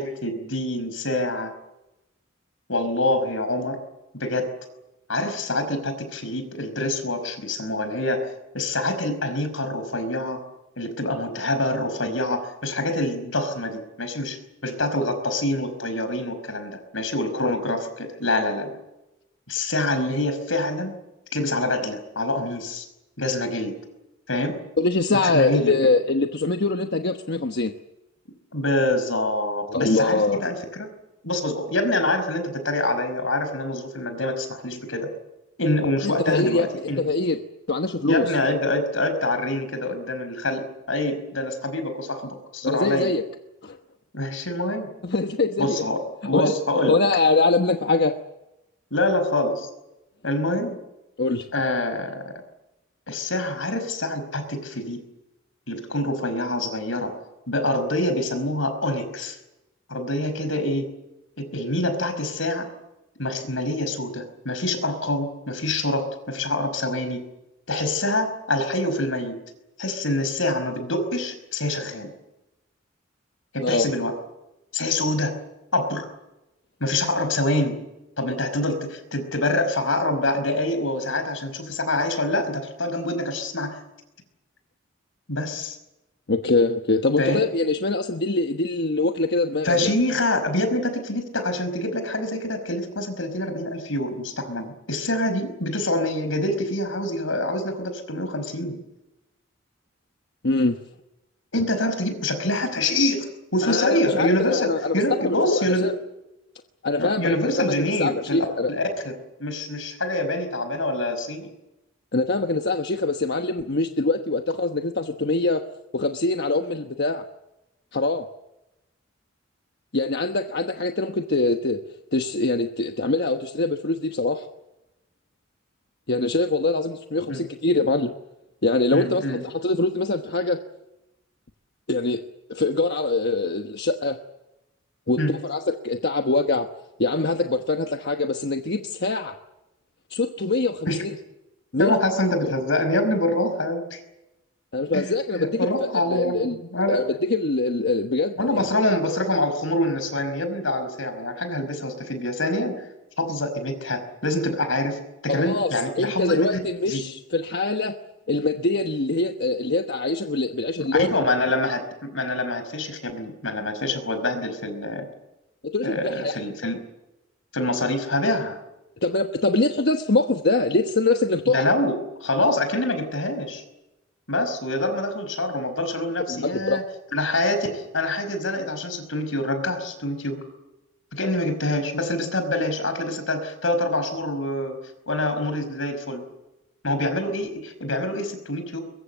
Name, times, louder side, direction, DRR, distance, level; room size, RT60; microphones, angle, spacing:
voice 1, 0.0-1.5 2.7-3.8 4.1-4.5 5.1-8.3 8.5-10.4 10.8-14.4 14.6-18.7 19.5-20.9 21.3-22.9 23.2-23.8 24.3-24.6 25.1-25.7 28.5-30.9 31.2-35.1 35.6-37.0 38.0-43.1 44.1-44.9 45.6-47.0 48.9-49.7 50.2-50.8 51.5-52.3 53.1-55.0 55.7-57.1 57.5-59.4 59.9-60.9 61.4-62.7 63.2-67.2 67.7-69.4 69.8-72.1 73.5-74.1 74.7-75.3 75.7-76.1 76.8-77.8 78.2-83.7 85.3-85.8 87.2-87.4 89.6-98.8 101.5-103.3 103.5-105.9 107.0-109.1 109.4-111.5 127.3-127.4 128.9-129.4 135.2-135.4 140.9-141.0 141.8-144.0 144.9-145.1 145.3-147.0 148.4-152.8 153.2-156.5 156.9-157.0 160.8-165.1 165.8-166.8 167.5-168.6 171.5-173.6 174.3-176.8 177.1-180.4 181.1-184.8 185.1-186.2 186.8-188.8, left 1 dB, 85° left, 9 dB, 5.2 m, -25 dB
voice 2, 24.8-27.7 29.7-30.4 36.0-37.4 37.7-38.3 42.6-43.2 43.6-43.8 45.0-45.8 46.3-46.5 46.9-48.1 51.2-51.5 73.6-73.9 86.3-89.9 100.4-100.8 103.6-105.9 106.8-107.7 108.0-108.7 112.1-115.7 115.9-117.2 117.9-118.3 119.9-121.8 122.1-124.5 126.1-128.1 128.6-130.6 131.9-132.2 132.5-134.2 135.1-136.7 137.0-139.3 140.1-141.1 141.7-141.9 144.7-145.5 145.8-146.6 146.9-148.6 155.3-158.0 158.3-161.1 165.6-166.4 169.0-171.7 176.3-176.8, left 3 dB, 60° left, 6 dB, 1.2 m, -23 dB
22.5 x 22.5 x 7.9 m, 0.94 s
head